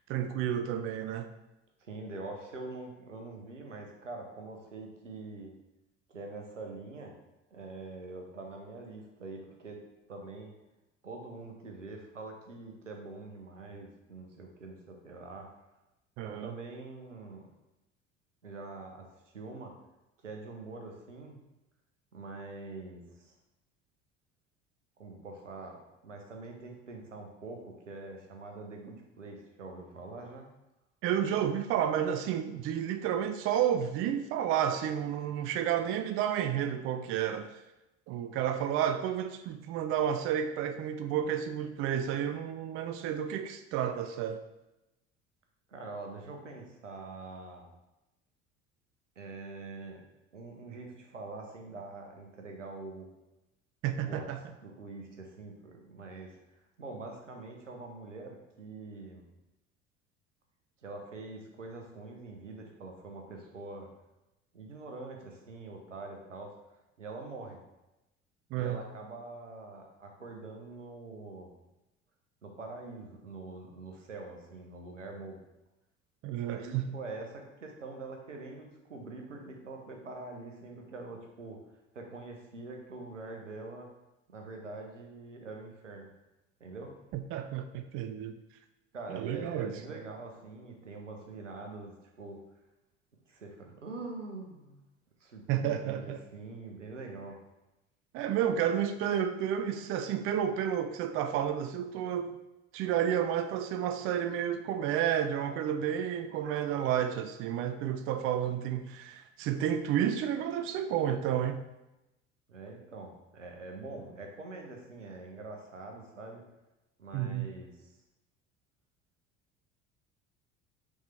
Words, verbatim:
tranquilo também, né? Sim, The Office eu não, eu não vi, mas, cara, como eu sei que, que é nessa linha, é, tá na minha lista aí, porque também todo mundo que vê fala que, que é bom demais, não sei o que, não sei o que lá. Eu Aham. também já assisti uma que é de humor assim, mas como eu posso falar? Mas também tem que pensar um pouco, que é chamada The Good Place. Já ouviu falar já? Eu já ouvi falar, mas assim, de literalmente só ouvir falar, assim, não, não não chegaram nem a me dar um enredo qualquer. O cara falou, ah, depois eu vou te te mandar uma série que parece muito boa, que é esse Good Place. Aí eu não, mas não sei do que que se trata a série. Cara, ó, deixa eu pensar. É, um, um jeito de falar sem dar, entregar o, o plot twist, assim, por- mas, bom, basicamente é uma mulher que, que ela fez coisas ruins em vida, tipo, ela foi uma pessoa ignorante, assim, otária e tal, e ela morre. E ela É. acaba acordando no, no paraíso, no, no céu, assim, no lugar bom. Só aí, É. tipo, é essa questão dela querendo descobrir por que que ela foi parar ali, sendo que ela, tipo, reconhecia que o lugar dela, na verdade, era o inferno. Entendeu? Entendi. É Cara, e é, é legal bem isso. legal, assim, e tem umas viradas, tipo, que você fica "Ah!", surpreende, assim, bem legal. É mesmo, cara, não espero, eu, eu- se, assim, pelo, pelo que você está falando, assim, eu tô, eu tiraria mais para ser uma série meio de comédia, uma coisa bem comédia light, assim, mas pelo que você está falando, tem, se tem twist, o negócio deve ser bom, então, hein? É, então, é, é bom, é comédia, assim, é engraçado, sabe? Uhum. Mas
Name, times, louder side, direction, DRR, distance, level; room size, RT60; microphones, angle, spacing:
voice 1, 0.1-1.3 16.2-16.5 31.0-37.5 38.1-44.4 53.8-54.4 68.5-68.8 76.2-76.9 87.1-88.3 89.1-90.0 95.5-96.2 98.1-102.4 102.7-111.6 117.1-117.5, right 9 dB, 35° right, 8 dB, 0.4 m, -31 dB
voice 2, 1.8-5.5 6.1-7.1 7.5-9.8 10.1-10.5 11.0-15.5 16.2-17.5 18.4-19.1 19.3-19.7 20.2-21.4 22.1-23.3 25.0-30.5 45.7-47.7 49.2-50.0 50.3-53.1 54.0-54.3 54.6-59.2 60.8-63.9 64.5-66.5 67.0-67.6 68.5-71.5 72.4-75.4 76.4-81.6 81.9-83.9 84.3-86.1 86.6-86.9 88.9-92.4 93.3-94.8 95.2-97.4 112.5-116.4 117.0-117.9, right 3 dB, 80° right, 2 dB, 1.0 m, -44 dB
6.4 x 4.9 x 3.4 m, 0.96 s
figure-of-eight pair, 60°, 36 cm